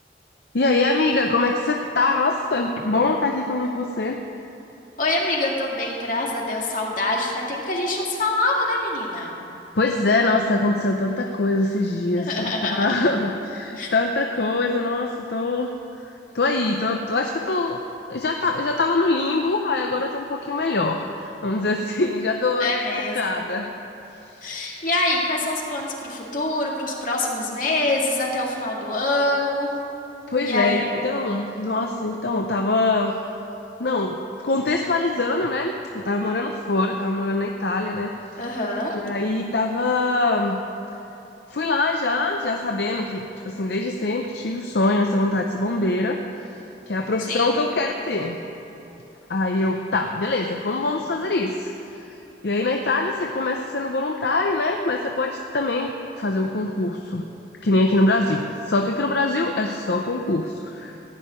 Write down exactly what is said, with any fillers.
E aí, amiga, como é que você tá? Nossa, bom estar aqui falando com você. Oi, amiga, eu tô bem, graças a Deus, saudade. Faz tempo que a gente não se falava, né, menina? Pois é, nossa, aconteceu tanta coisa esses dias. Tá? Tanta coisa, nossa, tô, tô aí, tô, tô- acho que eu tô, já, tá, já tava no limbo, aí agora eu tô um pouquinho melhor. Vamos dizer assim, já tô É mesmo. recuperada. E aí, quais são os planos pro futuro, pros próximos meses, até o final do ano? E Pois é, aí? então, nossa, então, tava, não, contextualizando, né? Eu tava morando fora, tava morando na Itália, né? Aham. E aí tava. Fui lá já, já sabendo que, tipo assim, desde sempre tive o sonho, essa vontade de ser bombeira, que é a profissão que eu Sim. quero ter. Aí eu, tá, beleza, como vamos fazer isso? E aí na Itália você começa sendo voluntário, né? Mas você pode também fazer um concurso, que nem aqui no Brasil. Só que aqui no Brasil é só concurso.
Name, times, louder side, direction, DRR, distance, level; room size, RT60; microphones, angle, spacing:
voice 1, 0.5-4.2 9.8-15.7 16.0-17.8 18.1-22.7 23.1-23.7 30.3-33.1 33.8-38.1 38.9-40.6 41.5-46.2 46.9-48.4 49.3-52.0 52.4-57.2 57.6-61.0, left 2 dB, 60° left, 3 dB, 0.7 m, -23 dB
voice 2, 5.0-9.3 12.2-12.8 13.7-13.9 22.6-23.4 24.4-29.7 30.4-30.8 38.4-39.0 47.3-47.6, left 2 dB, 45° left, -2 dB, 2.1 m, -25 dB
15.0 x 5.6 x 9.5 m, 2.9 s
head